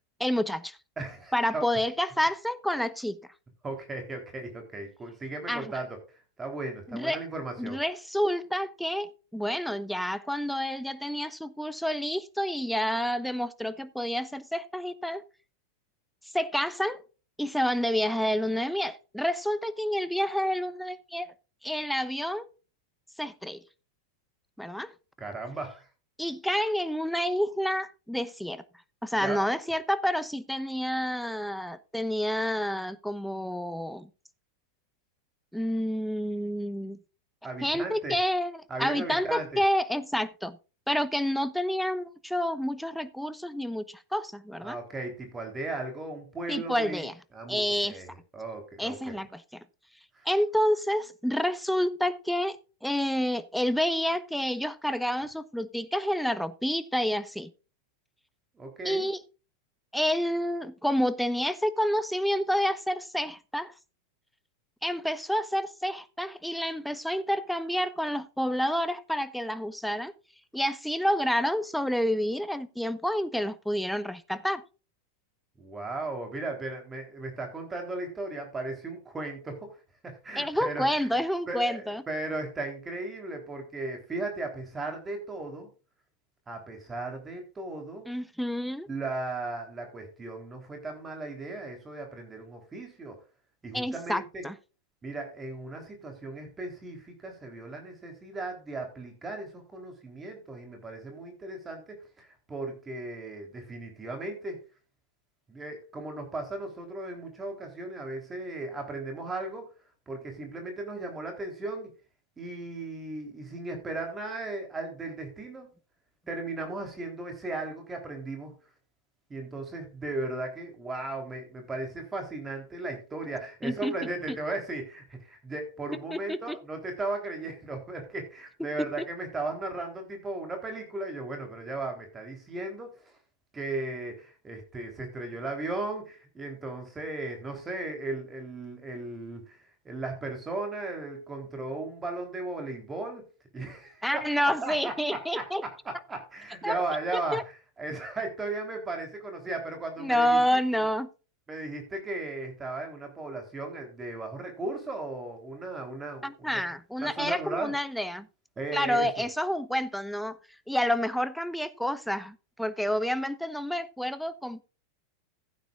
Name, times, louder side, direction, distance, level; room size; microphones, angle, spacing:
voice 1, 0.2-0.8 1.3-3.2 5.5-5.7 6.9-7.2 7.6-15.2 16.3-17.0 17.4-21.3 21.6-22.5 23.2-23.6 24.6-24.9 26.2-28.6 29.0-34.1 35.5-37.0 37.6-40.6 40.9-44.8 46.5-47.1 47.5-48.0 48.8-49.6 50.2-52.6 52.8-57.5 58.8-59.2 59.9-63.7 64.8-70.1 70.5-74.6 80.4-82.0 88.1-88.9 93.7-94.5 123.6-123.9 124.3-124.4 126.1-126.6 144.0-145.6 146.6-146.8 147.1-147.4 150.0-151.1 156.2-158.3 158.7-160.4 160.7-164.6, equal, ahead, 1.0 m, -29 dB
voice 2, 1.0-1.6 3.6-6.0 6.4-7.8 25.2-25.9 29.2-29.4 37.4-38.2 38.7-39.6 44.6-47.1 47.3-49.2 50.1-50.3 58.6-59.1 75.6-79.8 80.0-81.1 81.5-85.7 86.5-88.1 88.9-93.2 93.6-94.4 95.0-104.6 105.5-109.7 110.1-111.9 112.4-115.7 116.3-118.5 119.3-133.1 133.5-143.2 143.5-144.3 144.6-147.5 147.8-150.6 151.5-156.6 157.0-157.7 158.6-159.1, right 2 dB, 20° right, 3.7 m, -36 dB
16.0 x 9.3 x 2.5 m
hypercardioid pair, 100°, 0 cm